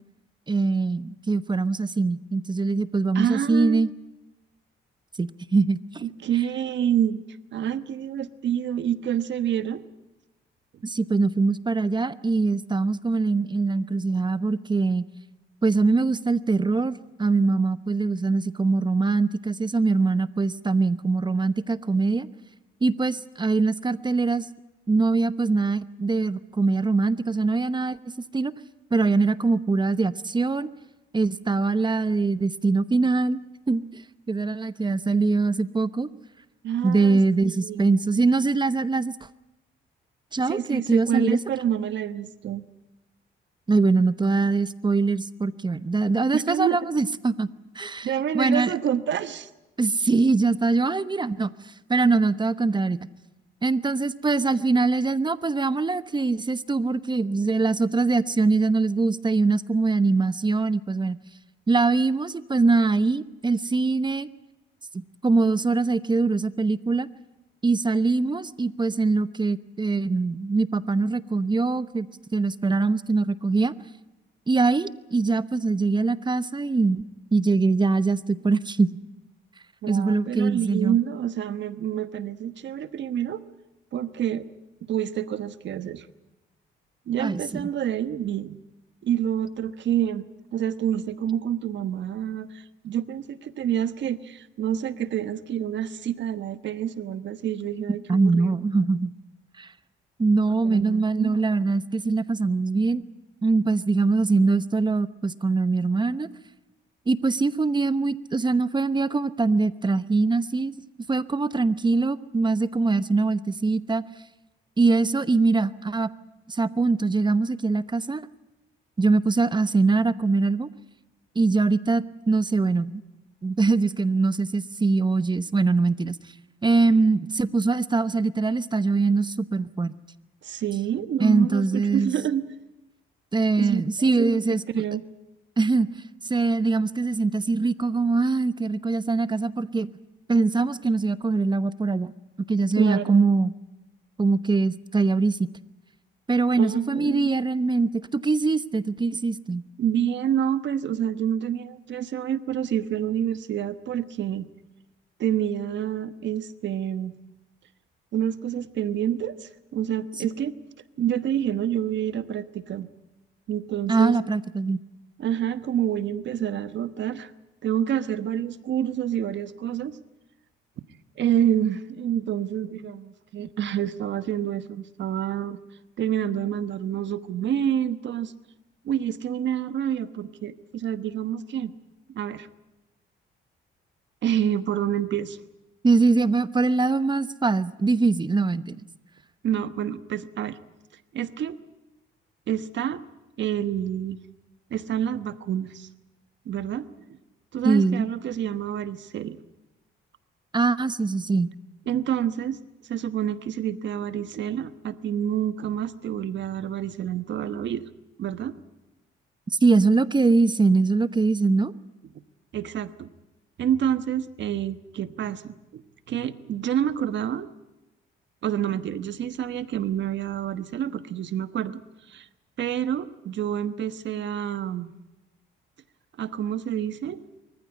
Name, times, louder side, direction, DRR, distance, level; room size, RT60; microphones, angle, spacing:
voice 1, 0.5-3.9 5.2-6.1 10.8-15.1 15.6-22.3 22.8-24.5 24.9-28.0 28.3-28.5 28.9-30.7 31.1-33.4 33.7-34.0 34.3-36.1 36.8-39.1 40.3-41.4 43.7-47.5 47.7-48.7 49.8-53.1 53.6-61.2 61.7-64.3 64.9-67.1 67.6-72.1 72.3-73.7 74.5-77.0 77.3-78.9 79.9-81.0 87.2-87.7 98.1-99.1 99.6-99.7 100.2-103.0 103.4-106.3 107.1-110.7 111.1-114.0 114.8-116.1 116.5-118.3 119.0-120.7 121.3-122.9 123.4-126.2 126.6-129.9 131.2-132.1 133.3-134.8 135.6-135.9 136.2-139.9 140.3-142.1 142.5-143.5 144.2-145.5 146.3-149.6 163.9-164.8 185.8-188.8 197.6-198.1 200.5-201.5 209.6-211.7, right 3 dB, 25° right, 14 dB, 0.9 m, -23 dB
voice 2, 3.1-3.8 6.0-7.2 7.5-9.8 36.6-38.0 40.5-42.6 46.3-46.8 48.0-49.5 79.8-83.4 83.9-84.5 84.9-86.1 87.1-88.6 89.0-90.2 90.5-98.5 100.6-101.4 130.4-132.5 133.6-134.4 134.7-135.0 142.8-143.3 146.6-147.3 149.8-154.5 155.2-157.2 158.1-160.5 161.0-162.9 163.5-164.2 165.2-167.3 167.6-170.0 171.2-175.6 176.0-178.3 178.8-181.7 182.1-182.5 184.2-185.4 189.4-190.6 191.1-191.6 192.5-193.0 193.4-194.2 194.7-195.9 196.4-197.2 197.5-199.4 201.9-202.6 202.9-207.8 208.2-208.5 212.5-213.1 213.6-217.5 218.4-221.8 222.1-222.3 222.6-224.9 226.2-227.2, right 10 dB, 65° right, 12 dB, 1.2 m, -28 dB
24.0 x 15.0 x 9.9 m, 0.99 s
cardioid pair, 90°, 20 cm